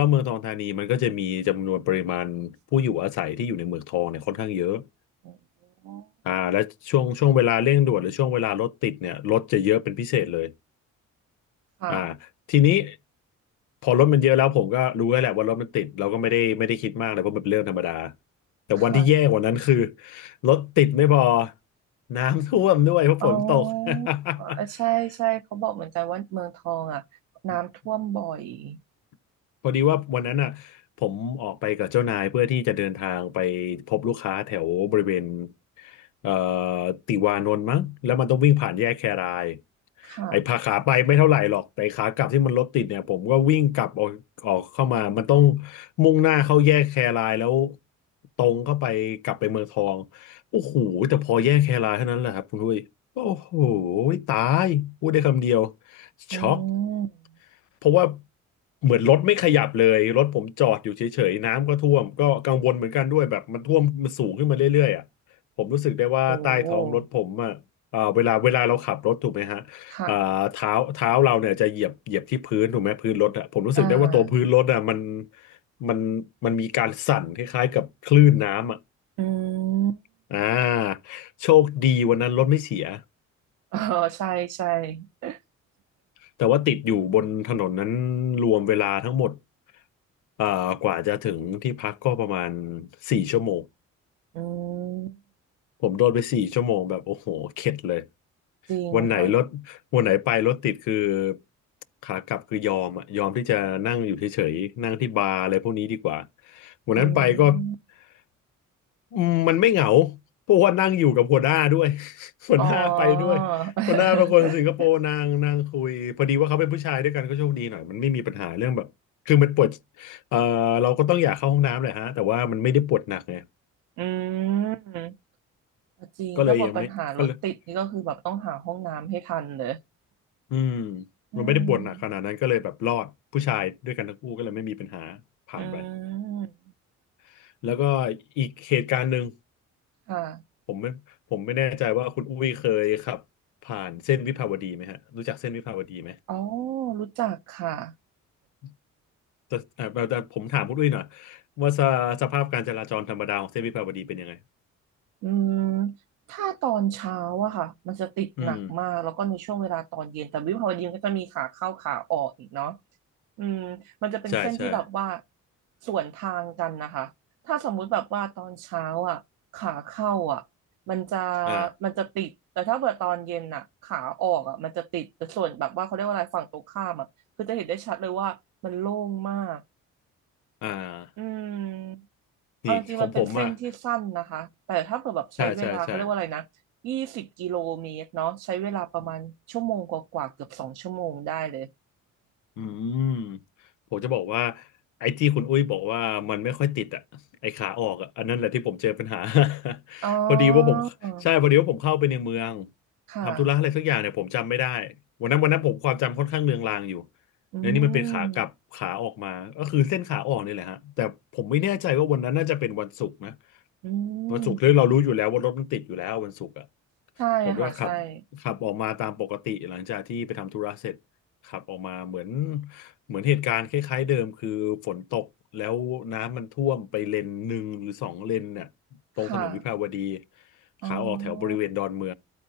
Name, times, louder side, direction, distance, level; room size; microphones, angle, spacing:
voice 1, 0.0-4.8 6.3-10.5 11.9-12.2 12.5-13.0 13.8-18.1 18.7-21.5 22.1-24.6 29.6-30.7 31.0-35.5 35.8-36.0 36.2-39.6 40.0-47.8 48.4-52.9 53.2-56.6 57.8-58.2 58.8-65.0 65.6-67.6 67.9-75.3 75.8-78.8 80.3-83.0 86.4-89.4 90.4-93.7 95.8-98.1 98.9-101.4 102.0-106.3 106.5-107.7 109.1-110.2 110.5-113.4 113.9-118.9 119.3-123.4 126.4-126.9 127.2-127.4 130.5-131.0 131.4-135.2 135.5-135.8 137.6-139.3 140.7-140.9 141.3-143.2 143.6-146.2 149.5-154.4 158.4-158.7 164.3-164.8 171.5-171.7 180.6-181.1 182.6-183.5 185.4-186.1 192.6-193.4 193.9-194.6 195.0-197.0 197.4-200.8 201.2-202.7 203.2-204.9 205.2-207.0 207.6-213.3 214.3-216.6 217.5-217.9 218.4-221.0 221.5-225.3 225.5-228.7 229.2-230.2 230.8-232.1, left 12 dB, 80° left, 0.5 m, -23 dB
voice 2, 23.2-24.1 24.4-27.0 27.4-28.8 40.0-40.4 56.3-57.4 66.3-67.1 69.9-70.2 73.8-74.3 79.2-80.0 83.7-85.4 94.3-95.2 98.7-99.4 107.0-107.7 112.6-114.6 124.0-125.1 126.0-129.8 131.3-132.0 135.6-136.5 140.1-140.4 146.3-147.9 155.2-155.9 156.3-162.8 163.4-165.2 165.8-167.1 167.5-169.2 169.5-170.4 170.9-177.1 177.4-178.4 178.6-179.6 181.2-182.0 182.7-186.5 186.8-191.7 200.0-201.3 203.1-203.5 207.5-208.5 213.8-214.8 217.2-218.2 229.2-229.7 230.8-231.6, right 12 dB, 90° right, 0.5 m, -29 dB
12.5 x 4.3 x 2.7 m
cardioid pair, 90°, 30 cm